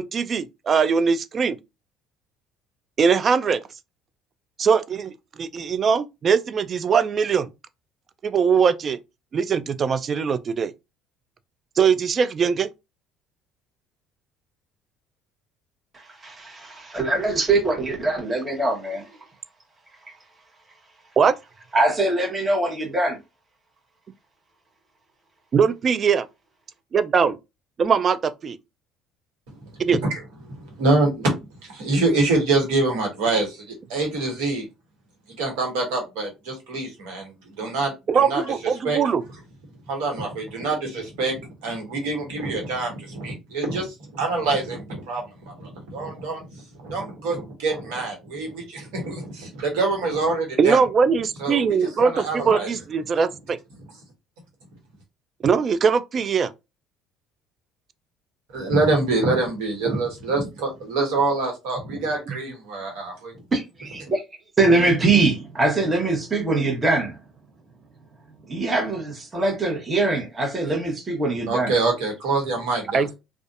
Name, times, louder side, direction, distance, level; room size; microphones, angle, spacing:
voice 1, 0.0-1.6 3.0-3.6 4.6-7.5 8.2-9.0 9.3-10.7 11.8-12.7 21.2-21.3 25.5-26.3 26.9-27.4 27.8-28.6 29.8-30.0 38.1-39.2 50.6-53.6 55.4-56.5 62.3-62.4 72.9-73.1, right 6 dB, 45° right, 0.3 m, -21 dB
voice 2, 15.9-19.1 21.7-23.2 63.5-64.2 64.6-67.2 68.5-71.7, right 2 dB, 30° right, 1.0 m, -22 dB
voice 3, 30.8-31.3 31.7-33.6 33.9-34.6 35.4-37.3 37.6-38.4 38.8-39.0 39.9-46.4 46.8-50.8 51.4-52.7 58.5-63.3 71.5-73.1, right 3 dB, 75° right, 1.2 m, -25 dB
2.5 x 2.3 x 2.4 m
hypercardioid pair, 70°, 0 cm